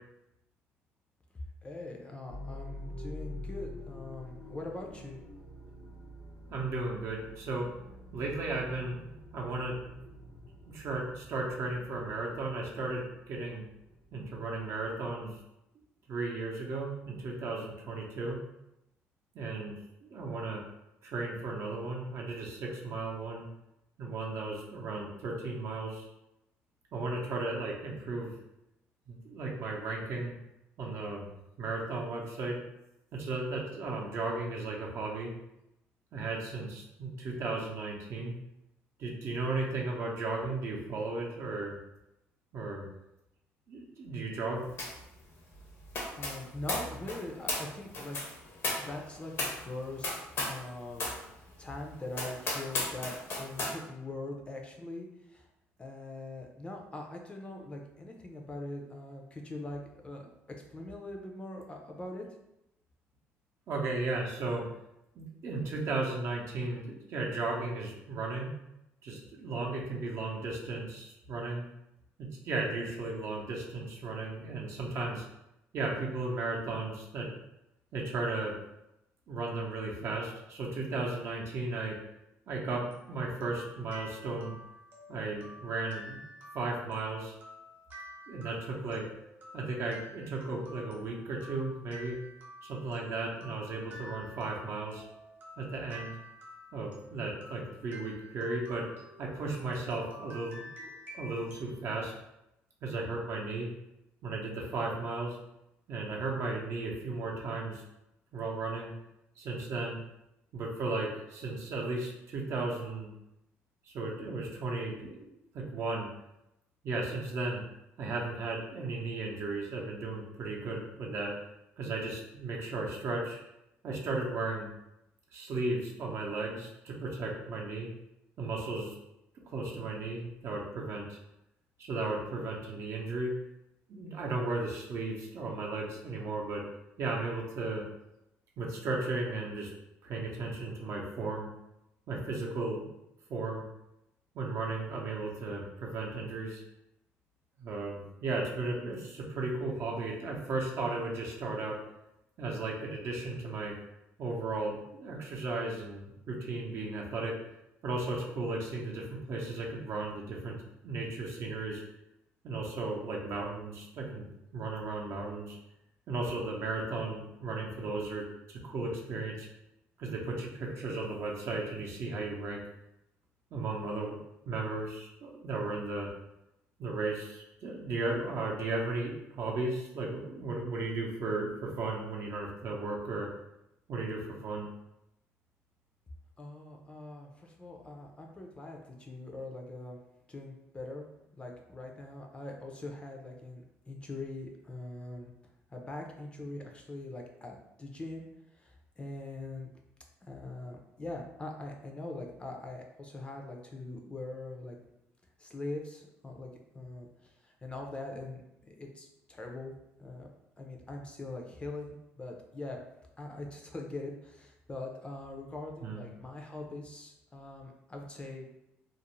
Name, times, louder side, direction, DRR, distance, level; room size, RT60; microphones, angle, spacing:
voice 1, 1.6-5.2 46.1-48.2 48.6-51.1 51.3-55.5 55.8-60.3 60.7-62.2 186.4-190.0 190.3-191.1 191.3-195.3 195.7-198.3 198.5-199.7 200.2-204.8 205.4-210.3 210.6-212.8 213.2-218.5, left 2 dB, 20° left, 1 dB, 0.4 m, -42 dB
sound 1, 2.3-15.4, left 1 dB, 70° left, 1.0 m, -47 dB
voice 2, 6.5-7.7 8.1-9.0 9.3-9.8 10.7-13.6 14.1-15.4 16.1-18.4 19.3-20.6 21.0-23.5 24.0-26.1 26.9-28.3 29.1-30.3 30.8-32.6 33.1-35.3 36.1-38.3 39.0-41.8 42.5-42.9 43.7-44.7 63.7-64.6 65.2-68.5 69.0-71.7 72.2-75.2 75.7-77.3 77.9-78.6 79.3-82.0 82.5-84.5 85.1-86.2 86.5-87.3 88.3-89.1 89.5-92.2 92.6-95.0 95.6-96.1 96.7-98.9 99.2-102.1 102.8-103.7 104.2-105.4 105.9-107.8 108.3-108.9 109.4-110.0 110.5-113.1 113.9-116.1 116.8-117.6 118.0-121.3 121.8-123.4 123.8-124.7 125.3-127.9 128.4-128.9 129.4-131.2 131.8-133.3 133.9-136.6 137.0-137.8 138.6-139.7 140.0-141.5 142.1-142.9 143.3-143.6 144.3-146.6 147.6-151.8 152.4-153.8 154.2-157.3 157.8-160.6 160.8-161.8 162.4-165.6 166.1-169.5 170.0-172.6 173.5-174.2 174.4-176.1 176.8-183.3 183.9-184.7 215.8-216.0, right 3 dB, 65° right, -1 dB, 0.6 m, -35 dB
sound 2, 44.8-45.1 45.3-50.7 51.0-51.2 51.7-51.8 52.1-53.8, left 2 dB, 55° left, 0.7 m, -36 dB
sound 3, 82.9-101.8, equal, 45° right, 0.9 m, -50 dB
2.5 x 2.0 x 3.0 m, 0.86 s
cardioid pair, 95°, 5 cm